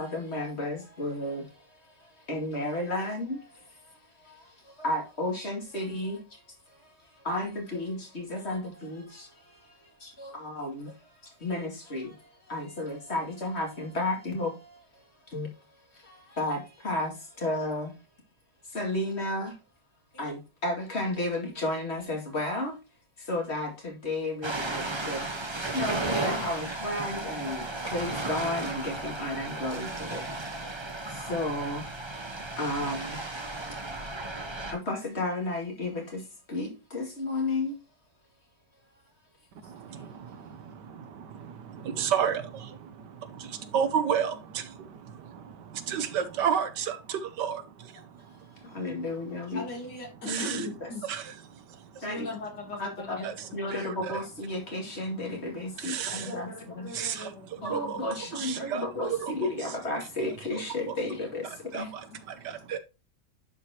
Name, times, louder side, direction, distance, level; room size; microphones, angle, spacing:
voice 1, 0.0-18.0 18.6-19.6 20.1-22.8 23.2-25.3 25.7-33.2 34.2-37.8 40.0-40.1 48.6-49.6 50.2-50.9 52.0-52.3 52.8-56.9 57.6-61.9, left 2 dB, 35° left, 2.7 m, -33 dB
Ocean, 24.4-34.7, right 2 dB, 20° right, 0.8 m, -34 dB
voice 2, 39.6-48.8 50.3-50.7 51.0-52.0 53.2-53.3 53.7-54.2 55.8-56.3 56.9-58.0 58.3-59.3 60.5-60.6 60.9-61.0 61.7-62.8, right 8 dB, 75° right, 1.5 m, -33 dB
voice 3, 49.5-51.0 52.1-53.5 53.9-54.0 56.1-58.1 62.1-62.2, left 2 dB, 70° left, 3.2 m, -40 dB
11.0 x 4.7 x 2.9 m
omnidirectional pair, 1.9 m